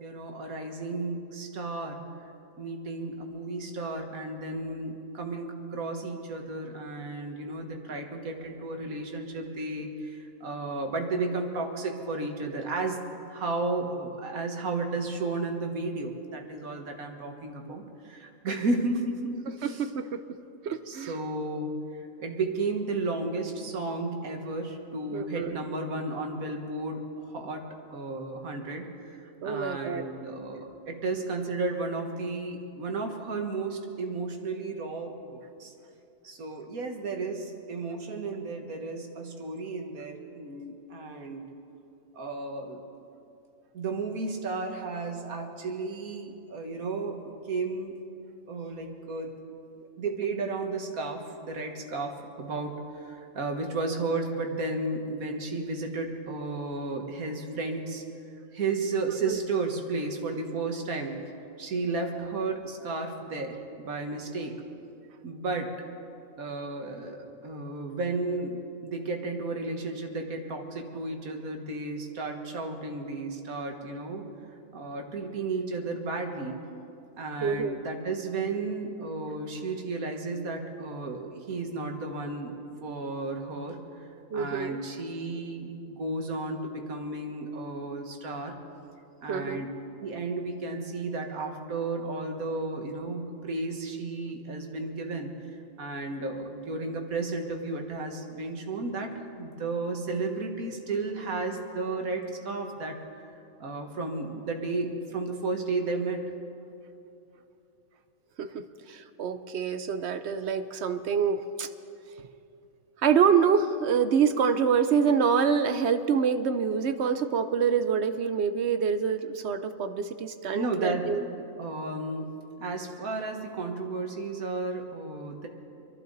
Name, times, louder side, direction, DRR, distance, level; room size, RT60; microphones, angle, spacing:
voice 1, 0.0-2.0 2.6-13.0 13.3-19.9 20.9-21.7 22.2-27.6 27.9-35.7 36.2-41.5 42.1-42.8 43.7-48.0 48.5-49.3 50.0-58.0 58.5-61.1 61.6-64.6 65.2-65.7 66.4-74.2 74.7-76.6 77.2-83.8 84.3-88.5 89.2-89.7 90.0-95.4 95.8-99.1 99.4-103.0 103.6-106.2 120.5-122.3 122.6-125.5, right 3 dB, 80° right, 3 dB, 1.9 m, -33 dB
voice 2, 19.6-20.2 20.6-21.1 25.1-25.6 29.4-30.0 59.3-59.4 77.4-77.8 84.3-84.8 89.3-89.6 108.4-111.7 113.0-121.2, right 6 dB, 60° right, 10 dB, 0.8 m, -26 dB
25.5 x 11.5 x 4.0 m, 2.7 s
omnidirectional pair, 1.5 m